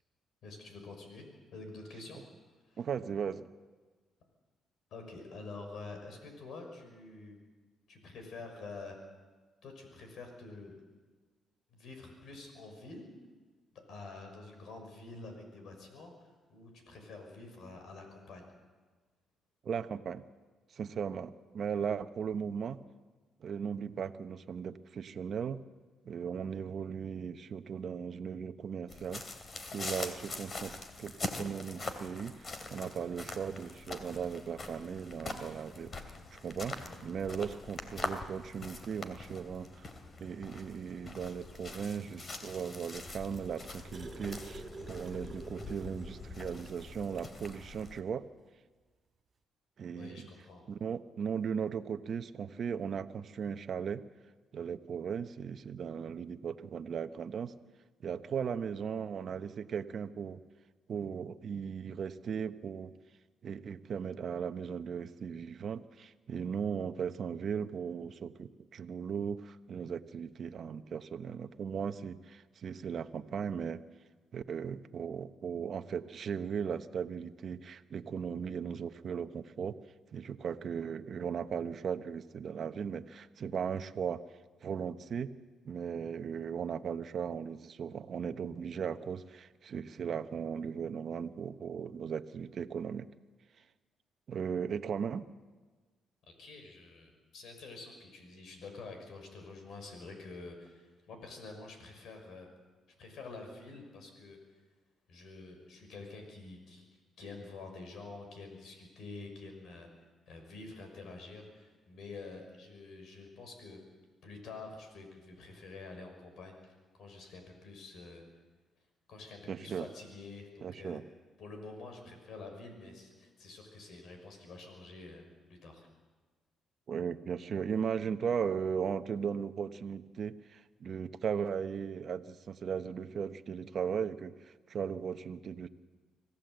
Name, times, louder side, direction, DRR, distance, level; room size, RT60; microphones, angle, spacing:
voice 1, 0.4-2.2 2.7-2.8 4.9-7.4 7.9-9.0 9.6-10.8 11.7-13.1 13.7-18.5 49.9-50.6 96.4-102.5 103.0-104.4 105.1-106.9 107.2-109.9 110.3-113.8 114.2-116.7 117.0-118.2 119.1-121.0 121.4-125.9, left 3 dB, 70° left, 4 dB, 6.1 m, -48 dB
voice 2, 2.8-3.5 19.6-20.2 20.7-22.8 23.4-25.6 26.0-29.2 29.7-35.9 36.3-36.8 37.0-39.8 40.2-48.2 49.8-50.3 50.7-54.0 54.5-57.5 58.0-60.4 60.9-62.9 63.4-73.8 74.3-79.8 80.1-84.2 84.6-85.3 85.6-93.1 94.3-95.3 119.5-119.8 120.6-121.0 126.9-135.7, right 7 dB, 55° right, 9 dB, 1.0 m, -37 dB
sound 1, 28.9-48.0, left 3 dB, 40° left, 2.7 m, -43 dB
sound 2, 43.3-46.3 46.7-46.8 47.1-47.4 48.5-48.6, right 3 dB, 40° right, 3.0 m, -48 dB
26.0 x 16.5 x 8.0 m, 1.4 s
cardioid pair, 90°, 0 cm